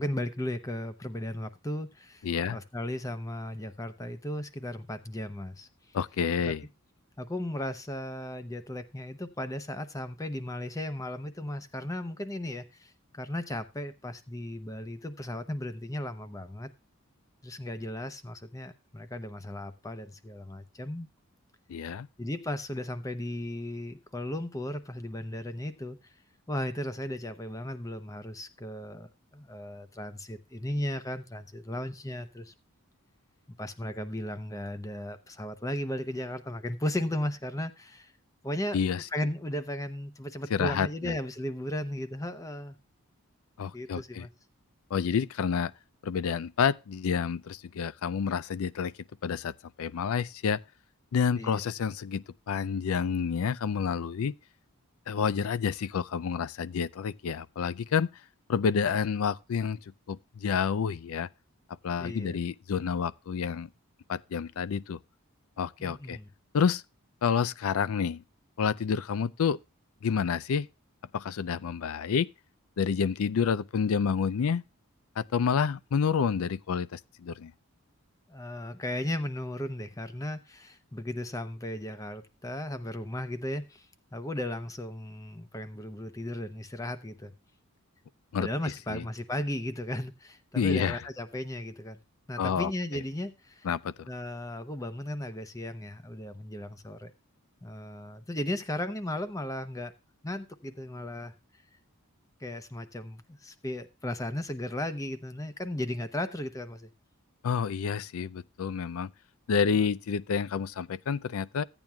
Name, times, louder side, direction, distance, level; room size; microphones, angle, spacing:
voice 1, 0.0-5.7 6.5-6.6 7.2-16.7 17.4-21.1 22.2-26.0 26.5-32.5 33.6-38.1 38.4-38.8 39.1-42.8 43.7-44.3 51.3-51.6 62.0-62.4 65.8-66.3 78.3-83.9 84.1-87.3 88.4-92.0 92.3-93.7 94.1-97.1 97.6-99.9 100.2-101.3 102.4-106.9 109.7-109.9, left 1 dB, 15° left, 0.7 m, -36 dB
voice 2, 2.2-2.6 5.9-6.7 21.7-22.1 38.7-39.1 40.5-41.2 43.6-44.3 44.9-45.7 46.0-48.9 49.2-50.6 51.1-54.3 55.1-58.1 58.5-59.8 60.1-61.3 61.8-63.7 64.1-65.0 65.6-66.2 66.5-66.8 67.2-68.2 68.6-69.6 70.0-70.7 71.1-72.3 72.8-74.6 75.2-77.5 88.3-89.0 90.6-91.0 92.4-93.0 93.6-94.1 107.4-109.1 109.5-111.6, left 6 dB, 75° left, 0.4 m, -29 dB
15.5 x 9.0 x 2.3 m
head